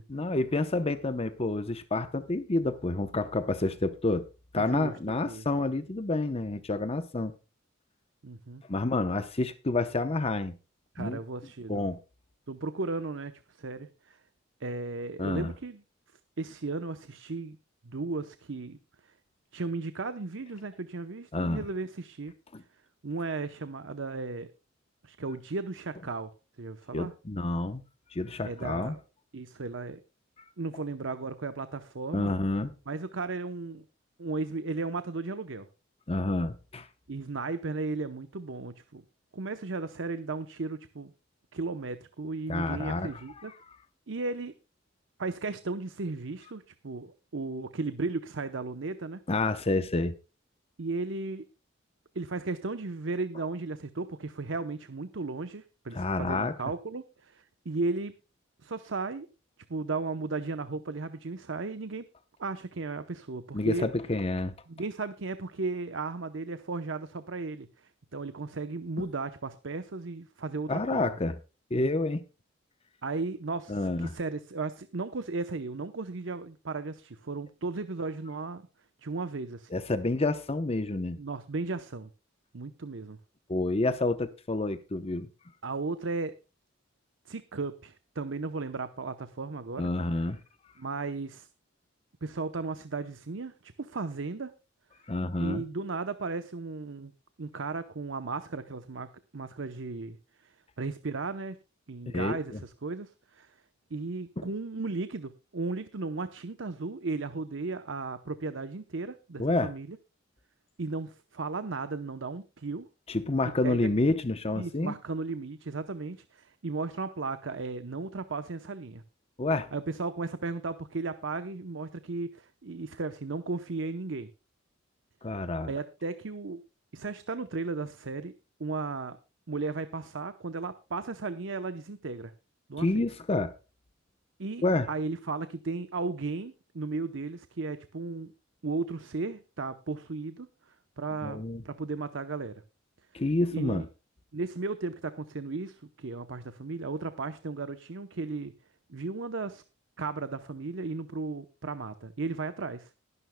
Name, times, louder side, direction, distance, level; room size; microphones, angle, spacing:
voice 1, 0.1-4.3 4.5-7.3 8.7-10.5 11.0-11.2 11.7-12.0 15.2-15.5 21.3-21.6 22.5-22.6 26.9-27.8 28.1-28.9 32.1-32.7 36.1-36.9 42.5-43.1 49.3-50.1 55.9-56.5 63.5-64.5 70.7-71.3 71.7-72.2 73.7-74.1 79.7-81.2 83.5-85.3 89.8-90.4 95.1-95.6 102.1-102.6 104.4-104.5 109.4-109.7 113.1-114.9 119.4-119.7 125.2-125.7 132.8-133.5 134.6-134.9 141.2-141.6 143.1-143.8, left 2 dB, 30° left, 0.8 m, -29 dB
voice 2, 4.6-5.5 8.2-8.6 10.9-11.9 12.5-14.2 14.6-15.8 16.4-17.6 17.8-18.8 19.5-22.3 23.0-24.5 25.0-26.3 26.6-27.1 28.4-29.0 29.3-30.0 30.6-32.3 32.9-33.8 34.2-35.7 37.1-39.0 39.3-41.1 41.5-43.5 44.1-44.5 45.2-49.2 50.8-51.4 52.1-58.1 58.6-59.3 59.7-62.1 62.4-63.9 64.7-71.2 73.0-78.6 79.0-79.7 81.2-82.1 82.5-83.2 85.6-86.3 87.3-89.9 90.8-91.5 92.2-94.5 95.4-97.1 97.4-99.1 99.3-100.2 100.4-101.6 101.9-103.5 103.9-110.0 110.8-112.9 113.6-113.9 114.5-119.0 119.7-124.3 125.7-126.6 126.9-128.3 128.6-129.2 129.5-132.3 132.7-133.1 134.4-138.3 138.6-142.5 143.5-143.9 144.3-148.5 148.9-149.6 150.0-152.9, right 3 dB, 65° right, 0.8 m, -35 dB
20.5 x 11.0 x 2.2 m
head